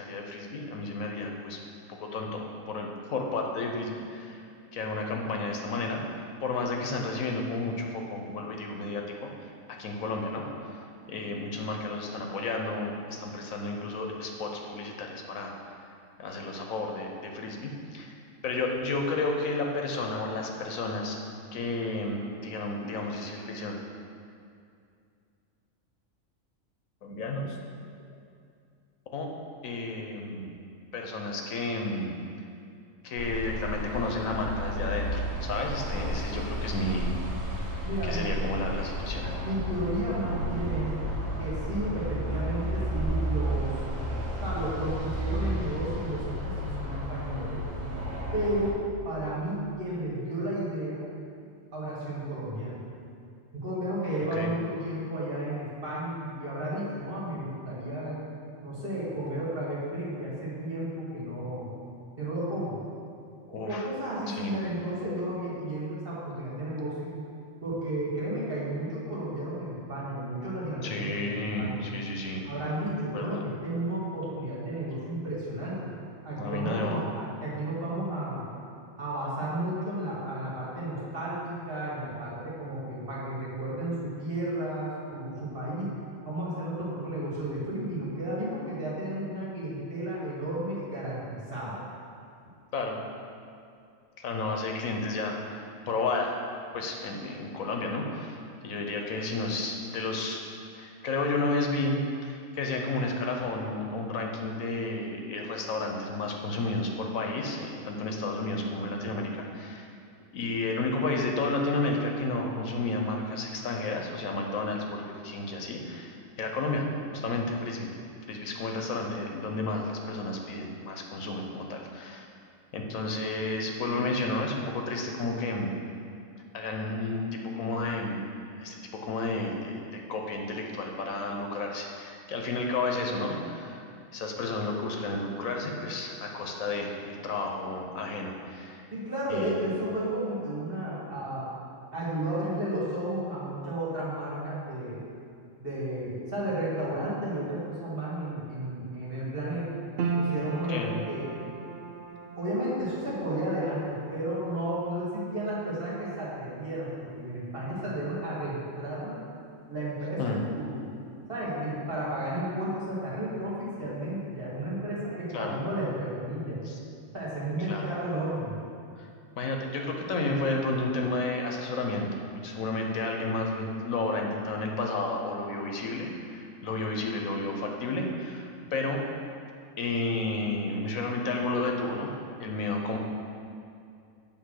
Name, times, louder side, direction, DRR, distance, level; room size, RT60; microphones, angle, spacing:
voice 1, 0.0-1.6 1.9-4.4 4.7-6.0 6.4-15.9 16.2-18.2 18.4-21.2 21.5-23.8 27.0-27.6 29.1-29.3 29.6-30.5 30.9-32.2 33.0-37.1 38.0-39.3 54.4-54.5 63.5-63.8 64.3-64.6 70.8-72.5 73.1-73.4 76.4-77.0 92.7-93.0 94.2-96.4 96.7-100.4 100.7-109.9 110.3-116.9 117.1-117.9 118.3-122.2 122.7-125.7 126.5-128.2 128.6-133.8 134.1-138.9 139.3-139.7 150.7-150.9 160.2-160.4 165.3-165.6 166.7-166.8 167.7-167.9 168.9-169.1 169.4-179.0 179.8-182.1 182.4-183.0, left 2 dB, 90° left, 2 dB, 1.2 m, -32 dB
sound 1, 33.2-48.7, equal, 80° right, 1.4 m, -32 dB
voice 2, 37.8-38.3 39.4-41.0 41.4-43.7 44.4-47.9 48.3-48.8 49.0-51.0 51.7-52.8 53.5-58.2 58.6-61.7 62.2-62.8 63.5-67.1 67.6-71.8 72.4-75.9 76.2-78.5 79.0-85.9 86.3-91.8 138.9-141.5 141.9-145.0 145.6-149.8 150.1-151.3 152.4-159.2 159.7-160.8 161.3-166.6 167.1-168.6, right 1 dB, 45° right, -7 dB, 2.1 m, -33 dB
sound 2, 150.0-162.4 162.6-163.6 164.0-164.1, right 5 dB, 60° right, 0.8 m, -39 dB
8.2 x 3.5 x 6.3 m, 2.4 s
omnidirectional pair, 1.4 m